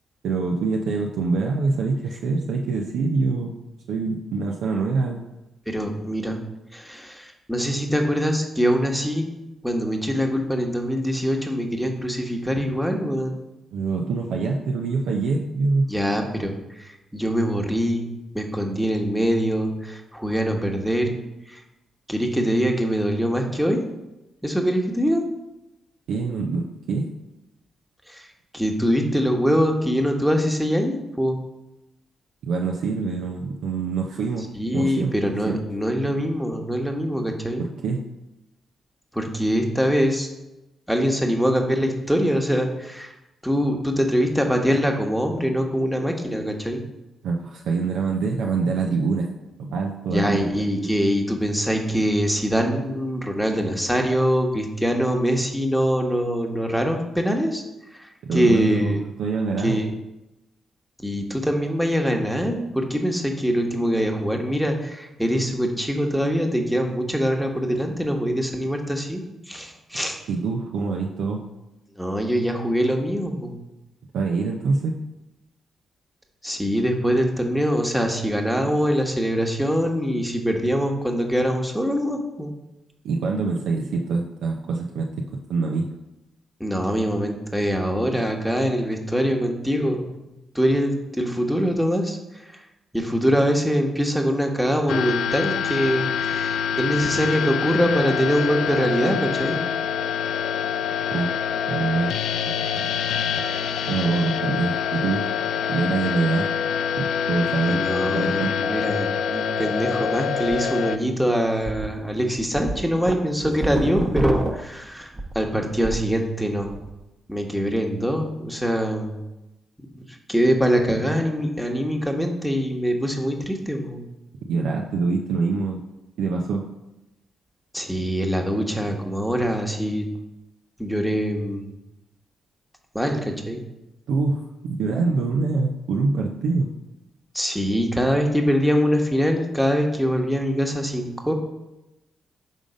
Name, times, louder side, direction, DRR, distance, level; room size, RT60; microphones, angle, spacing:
voice 1, 0.2-3.5 3.9-5.2 13.7-15.9 26.1-27.1 32.4-34.5 34.7-35.1 35.5-35.6 37.8-38.0 47.2-49.3 49.6-50.5 58.2-59.8 70.3-71.4 74.1-75.0 83.0-85.1 85.5-85.9 101.1-101.3 101.7-102.2 102.4-102.5 103.8-105.3 105.7-106.5 107.0-107.8 108.1-108.5 124.5-125.8 126.2-126.7 134.1-136.7, right 4 dB, 75° right, 0 dB, 0.6 m, -25 dB
voice 2, 5.7-6.4 6.7-9.3 9.6-13.4 15.9-21.2 21.5-21.6 22.1-23.8 24.4-25.2 28.1-28.3 28.5-31.4 34.5-37.6 39.1-40.3 40.9-43.2 43.4-46.8 50.1-57.6 57.9-59.0 59.6-59.9 61.0-70.2 72.0-73.6 76.4-82.5 86.6-92.6 92.9-99.6 107.7-116.7 117.3-119.2 119.9-124.0 127.7-130.1 130.8-131.7 132.9-133.6 137.3-141.3, equal, ahead, 2 dB, 1.2 m, -23 dB
sound 1, 94.9-111.0, left 8 dB, 75° left, 0.3 m, -26 dB
sound 2, 110.5-110.6 111.0-111.1 111.6-111.9 112.3-116.1 116.5-116.9, right 2 dB, 25° right, 0.9 m, -27 dB
5.4 x 3.7 x 5.1 m, 0.97 s
supercardioid pair, 50°, 0 cm